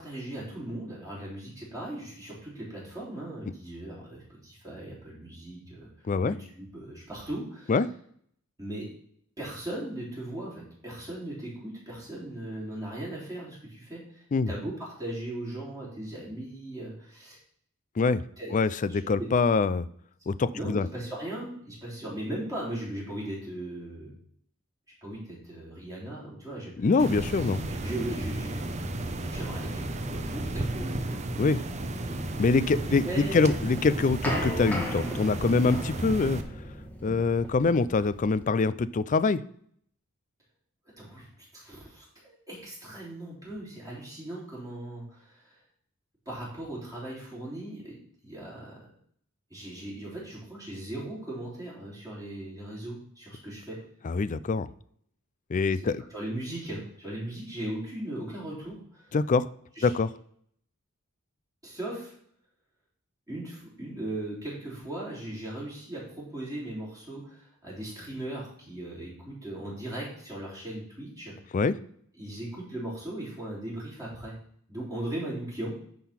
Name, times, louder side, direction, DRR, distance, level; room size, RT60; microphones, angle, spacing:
voice 1, 0.0-5.9 6.2-7.8 8.6-8.9 9.4-17.4 18.4-18.5 18.9-19.3 20.5-24.1 25.0-26.9 27.6-28.6 29.3-31.1 32.7-33.6 41.0-45.6 46.2-47.9 48.2-48.8 49.5-53.8 55.7-59.2 59.7-59.9 61.6-62.1 63.3-71.3 72.2-74.3 74.7-75.8, right 1 dB, 15° right, -6 dB, 3.3 m, -38 dB
voice 2, 18.5-19.9 20.3-20.9 26.8-27.7 31.4-31.6 32.4-33.0 33.3-36.4 37.0-39.4 54.0-54.7 55.5-56.0 59.1-59.4 59.8-60.1 71.5-71.7, left 4 dB, 35° left, 16 dB, 0.4 m, -24 dB
sound 1, 27.0-36.4, right 1 dB, 30° right, 0.7 m, -33 dB
sound 2, 33.5-38.4, equal, 5° left, 1.4 m, -36 dB
10.5 x 3.8 x 5.8 m, 0.64 s
head